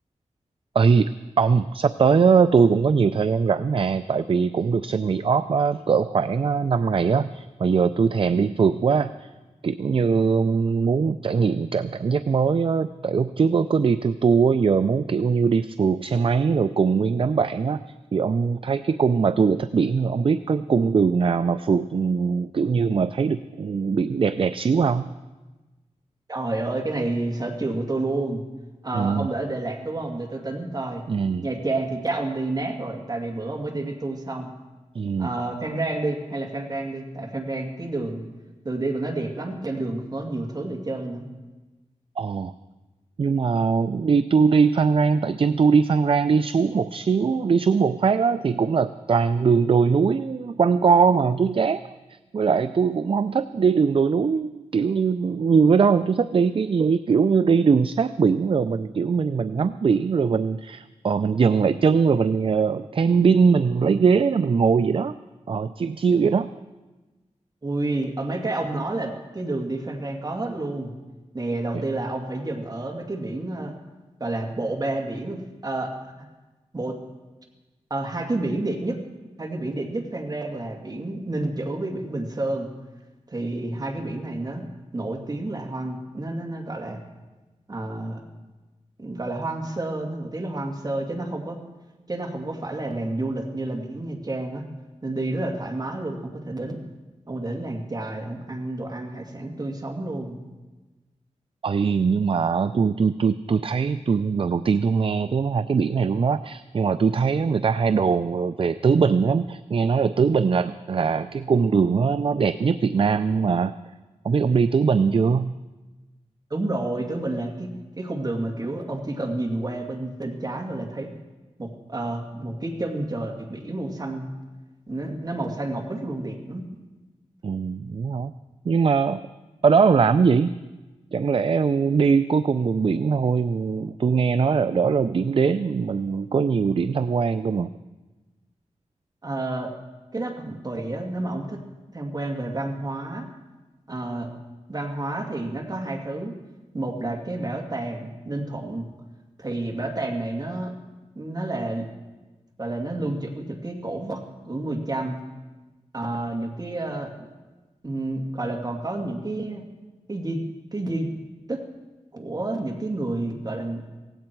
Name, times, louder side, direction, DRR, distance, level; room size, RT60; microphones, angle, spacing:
voice 1, 0.8-1.1 1.4-9.3 9.6-17.8 18.1-25.1 28.9-29.3 31.1-31.4 34.9-35.3 42.2-42.5 43.2-51.8 52.1-65.1 65.5-66.5 101.6-113.7 114.2-115.5 127.4-128.3 128.7-129.2 129.6-130.5 131.1-137.7, right 5 dB, 50° right, 13 dB, 0.4 m, -21 dB
voice 2, 26.3-28.4 28.8-31.0 31.4-34.5 35.2-38.2 38.6-41.2 67.6-70.9 71.3-73.7 74.2-76.3 76.7-77.0 77.9-79.0 79.4-82.7 83.3-84.6 84.9-87.0 87.7-88.2 89.0-91.6 92.1-94.6 95.0-96.8 97.3-100.4 116.5-121.1 121.6-124.3 124.9-126.6 139.2-139.7 140.1-141.6 141.9-143.3 143.9-144.3 144.7-146.3 146.7-148.9 149.4-150.7 151.2-151.9 152.6-155.2 155.9-157.1 157.8-159.6 160.1-160.4 160.7-161.1 161.5-161.6 162.1-163.8, right 2 dB, 35° right, 1 dB, 2.2 m, -29 dB
17.5 x 16.0 x 4.6 m, 1.2 s
wide cardioid pair, 115°, 12 cm